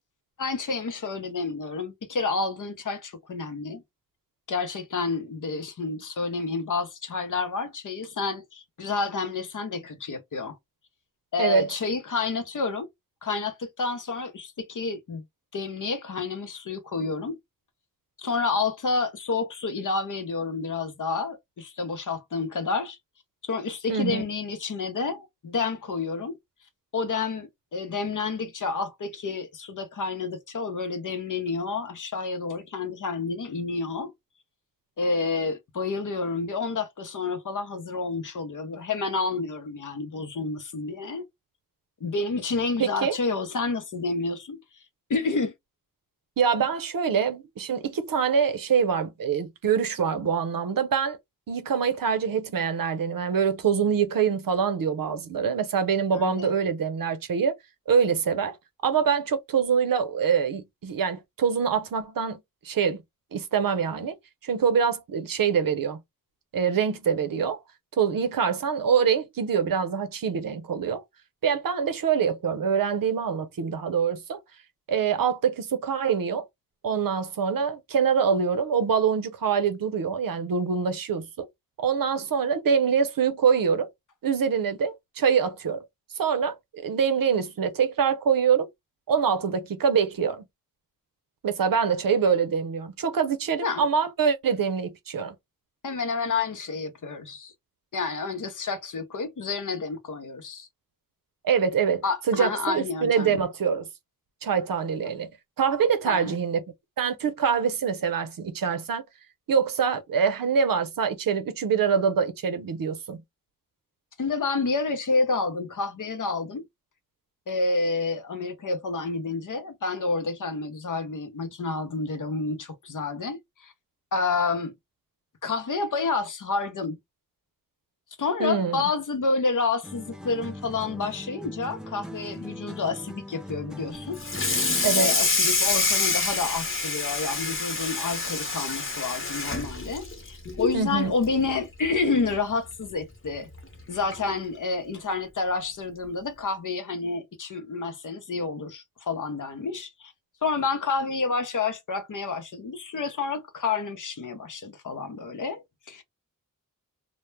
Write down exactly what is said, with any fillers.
Ben çayımı şöyle demliyorum. Bir kere aldığın çay çok önemli. Gerçekten de şimdi söylemeyeyim, bazı çaylar var. Çayı sen güzel demlesen de kötü yapıyor. Ee, Evet. çayı kaynatıyorum. Kaynattıktan sonra üstteki demliğe kaynamış suyu koyuyorum. Sonra alta soğuk su ilave ediyorum biraz daha. Üste boşalttığım kadar. Sonra Hı üstteki hı. demliğin içine de dem koyuyorum. O dem e, demlendikçe alttaki suda kaynadıkça o böyle demleniyor. Aşağıya doğru kendi kendine iniyor. E, bayılıyorum. Bir on dakika sonra falan hazır olmuş oluyor. Böyle hemen almıyorum yani bozulmasın diye. Benim için en güzel Peki çay o. Sen nasıl demliyorsun? ya ben şöyle şimdi iki tane şey var, e, görüş var bu anlamda. Ben yıkamayı tercih etmeyenlerdenim. Yani böyle tozunu yıkayın falan diyor bazıları. Mesela benim Ben babam da de. öyle demler çayı, öyle sever. Ama ben çok tozunuyla e, yani tozunu atmaktan şey istemem yani. Çünkü o biraz şey de veriyor. E, renk de veriyor. Toz, yıkarsan o renk gidiyor. Biraz daha çiğ bir renk oluyor. Ben, ben de şöyle yapıyorum. Öğrendiğimi anlatayım daha doğrusu. E, alttaki su kaynıyor. Ondan sonra kenara alıyorum. O baloncuk hali duruyor. Yani durgunlaşıyor su. Ondan sonra demliğe suyu koyuyorum. Üzerine de çayı atıyorum. Sonra e, demliğin üstüne tekrar koyuyorum. on altı dakika bekliyorum. Mesela ben de çayı böyle demliyorum. Çok az içerim Ha, ama böyle demleyip içiyorum. hemen hemen aynı şeyi yapıyoruz. Yani önce sıcak suyu koyup üzerine dem koyuyoruz. Evet, evet. A- Sıcak aha, su aynı üstüne dem yöntemle. atıyoruz. Çay tanelerini. Kahve de Aynen. tercihin ne? Sen Türk kahvesi mi seversin içersen? Yoksa e, ne varsa içerim. Üçü bir arada da içerim mi diyorsun? Şimdi ben bir ara şeye daldım, kahveye daldım. Ee, Amerika'ya falan gidince. Ben de orada kendime güzel bir makine aldım. Delorean çok güzeldi. Ee, kahveye bayağı sardım. Sonra Hmm. bazı böyle rahatsızlıklarım falan başlayınca kahve vücudu asidik yapıyor biliyorsun. Ee, Evet. asidik ortamı daha da arttırıyor. Yani vücudun alkali kalması lazım normalde. O Hı yüzden hı. o beni rahatsız etti. Zaten e, internette araştırdığımda da kahveyi hani içmezseniz iyi olur falan denmiş. Sonra ben kahveyi yavaş yavaş bırakmaya başladım. Bir süre sonra karnım şişmeye başladı falan böyle.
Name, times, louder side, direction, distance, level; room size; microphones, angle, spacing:
voice 1, 0.4-3.8 4.5-10.6 11.3-12.9 13.2-15.2 15.5-17.4 18.2-23.0 23.4-26.4 26.9-34.1 35.0-41.3 42.0-44.6 45.1-45.5 56.1-56.5 93.6-93.9 95.8-97.5 97.9-100.7 102.0-103.4 106.1-106.4 114.2-116.6 117.5-123.7 124.1-124.7 125.4-127.0 128.2-134.2 134.9-143.5 143.9-150.1 150.4-156.0, left 4 dB, 65° left, 0.7 m, -29 dB
voice 2, 23.9-24.2 42.8-43.2 46.4-51.2 51.5-57.5 57.9-58.6 58.8-62.4 62.6-63.0 63.3-64.2 64.4-66.0 66.5-67.6 68.0-71.0 71.4-74.4 74.9-76.5 76.8-81.5 81.8-83.9 84.2-85.8 86.2-86.5 86.8-88.7 89.1-90.4 91.4-95.3 101.4-103.9 104.4-105.3 105.6-106.6 107.0-109.0 109.5-113.2 128.4-128.8 134.8-135.1 140.7-141.1, right 6 dB, 75° right, 0.6 m, -24 dB
sound 1, 129.8-135.2, equal, ahead, 0.4 m, -40 dB
Water tap faucet / Sink (filling or washing), 134.2-140.8 141.2-141.5 141.8-141.9 142.3-142.4 143.5-143.6 144.1-144.3, left 3 dB, 40° left, 0.9 m, -26 dB
2.1 x 2.1 x 3.1 m
cardioid pair, 40°, 34 cm